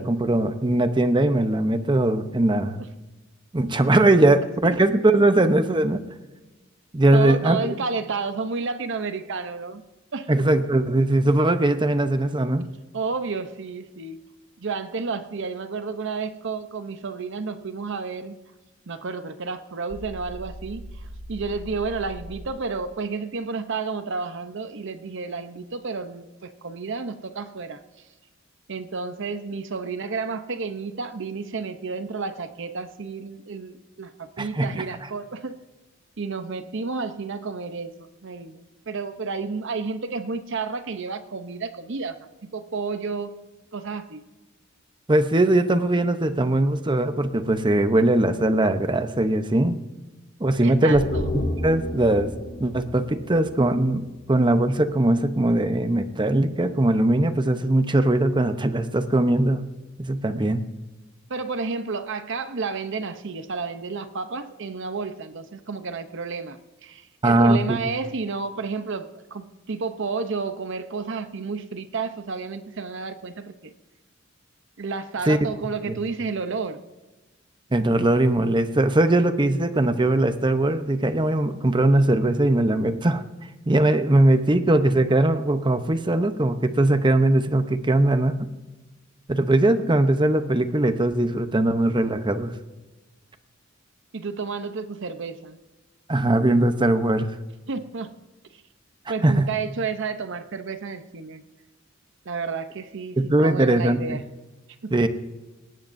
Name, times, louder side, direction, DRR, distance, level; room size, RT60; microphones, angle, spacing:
voice 1, 0.0-2.8 3.5-6.0 6.9-7.7 10.3-12.7 34.4-34.8 45.1-49.8 50.4-51.1 51.3-52.3 52.6-59.6 60.0-60.6 67.2-67.8 75.2-75.4 75.9-76.0 77.7-83.2 83.7-88.5 89.3-92.5 96.1-97.3 99.2-99.5 103.2-104.2 104.9-105.1, right 1 dB, 25° right, 9 dB, 0.8 m, -20 dB
voice 2, 7.1-9.8 10.1-10.5 12.9-14.2 14.6-18.4 18.9-27.8 28.7-35.6 36.2-42.2 42.5-43.3 43.7-44.3 50.6-51.3 61.3-73.7 74.8-76.8 94.1-95.6 97.7-98.1 98.5-98.6 99.1-101.4 102.2-104.3 104.8-104.9, right 4 dB, 65° right, 10 dB, 0.8 m, -31 dB
sound 1, 19.9-22.5, equal, 85° right, 3.0 m, -39 dB
sound 2, 50.9-54.3 54.6-54.7, left 1 dB, 55° left, 2.4 m, -32 dB
18.5 x 17.5 x 2.7 m, 1.1 s
head